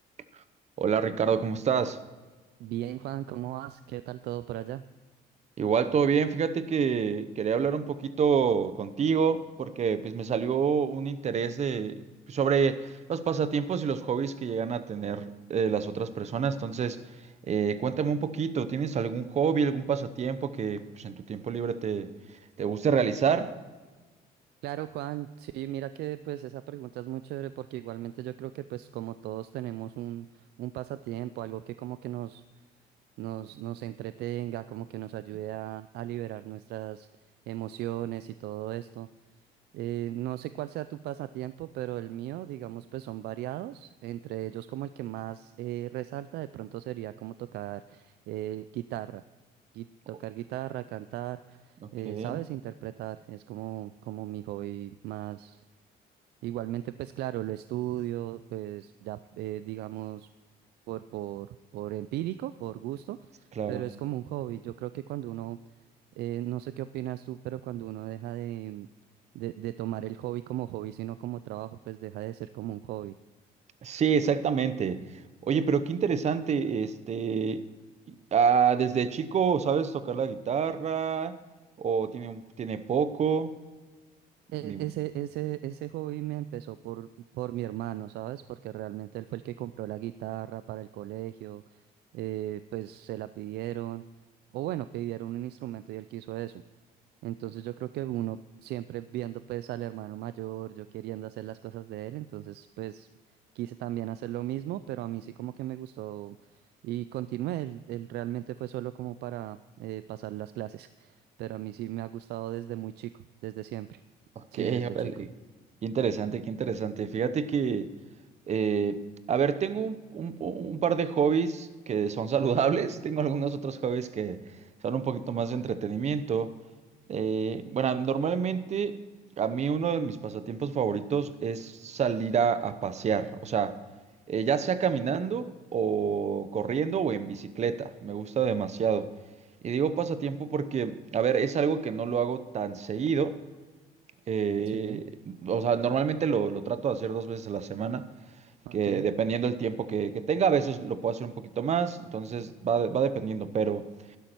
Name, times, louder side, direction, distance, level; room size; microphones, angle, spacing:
voice 1, 0.8-2.0 5.6-12.0 12.3-15.2 15.5-17.0 17.5-22.1 22.6-23.5 52.1-52.4 63.6-63.8 73.8-75.0 75.4-77.7 78.1-81.4 81.8-83.5 84.6-84.9 114.4-115.3 115.8-117.9 118.5-119.0 119.3-124.4 124.8-126.5 127.1-128.9 129.4-133.8 134.3-139.1 139.6-143.4 144.3-148.1 148.7-153.9, right 6 dB, 40° right, 0.8 m, -28 dB
voice 2, 2.6-4.8 24.6-32.4 33.2-37.1 37.5-39.1 39.7-49.2 49.7-55.6 56.4-60.3 60.9-65.6 66.2-68.9 69.3-73.1 84.5-87.1 87.3-91.8 92.1-94.0 94.5-96.6 97.2-103.1 103.5-114.0 114.5-115.3 144.7-145.0 148.6-149.1, right 14 dB, 75° right, 0.4 m, -36 dB
11.5 x 11.5 x 4.5 m
cardioid pair, 110°, 17 cm